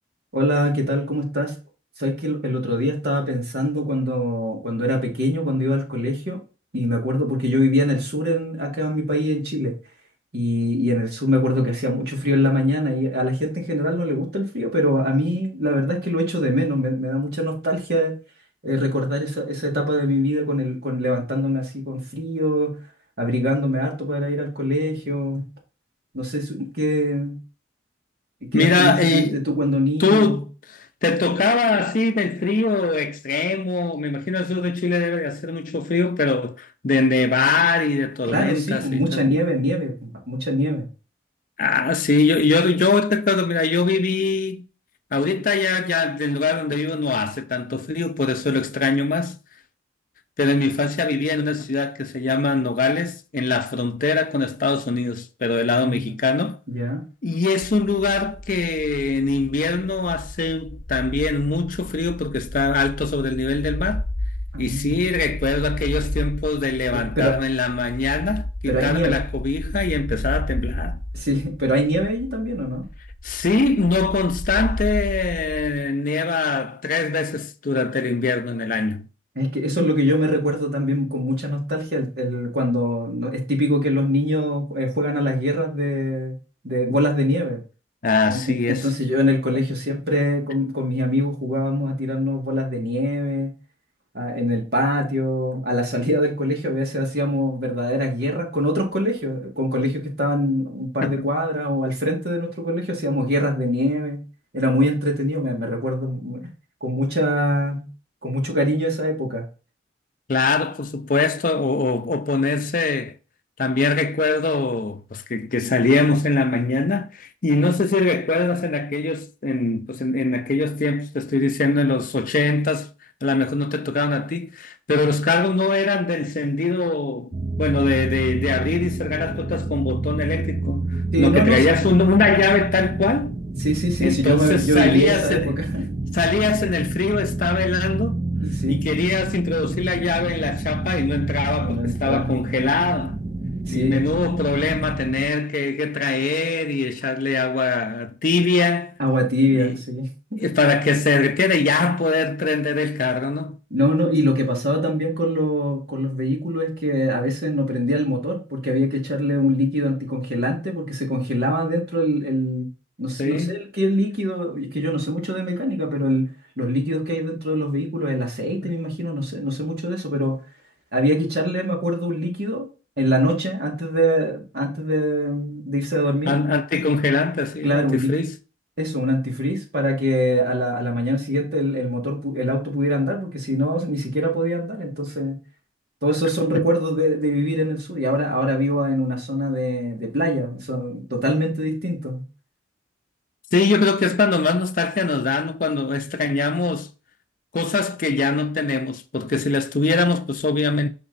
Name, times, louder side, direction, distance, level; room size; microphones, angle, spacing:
voice 1, 0.3-1.5 2.0-6.4 6.7-9.7 10.3-18.1 18.6-22.7 23.2-25.5 26.1-27.4 28.5-30.4 38.3-40.9 55.7-56.2 56.7-57.0 64.5-65.0 67.2-67.4 68.7-69.2 71.1-72.8 79.4-86.3 86.6-87.6 88.3-93.5 94.1-104.2 104.5-106.4 106.8-107.9 108.2-109.4 131.1-131.7 133.6-135.9 138.4-138.9 141.6-142.3 143.7-144.0 149.0-150.4 153.7-162.7 163.0-166.3 166.6-170.4 170.9-172.7 173.0-176.3 177.6-178.2 178.8-185.4 186.0-192.2, equal, 60° right, 2.3 m, -23 dB
voice 2, 28.5-29.4 30.0-30.5 31.0-39.2 41.6-44.7 45.1-49.4 50.4-56.6 57.2-64.0 64.6-71.0 73.2-79.1 88.0-88.9 101.0-101.3 110.3-113.1 113.6-122.9 123.2-127.3 127.6-133.4 134.0-135.5 136.1-138.2 138.7-143.2 143.7-149.0 149.5-149.8 150.4-153.6 163.2-163.6 168.6-168.8 176.3-178.3 186.5-186.7 193.5-196.9 197.5-200.9, left 4 dB, 50° left, 0.5 m, -22 dB
sound 1, 57.6-75.8, left 1 dB, 20° left, 0.8 m, -32 dB
sound 2, 127.3-145.3, right 2 dB, 25° right, 0.4 m, -28 dB
5.8 x 4.2 x 4.0 m
head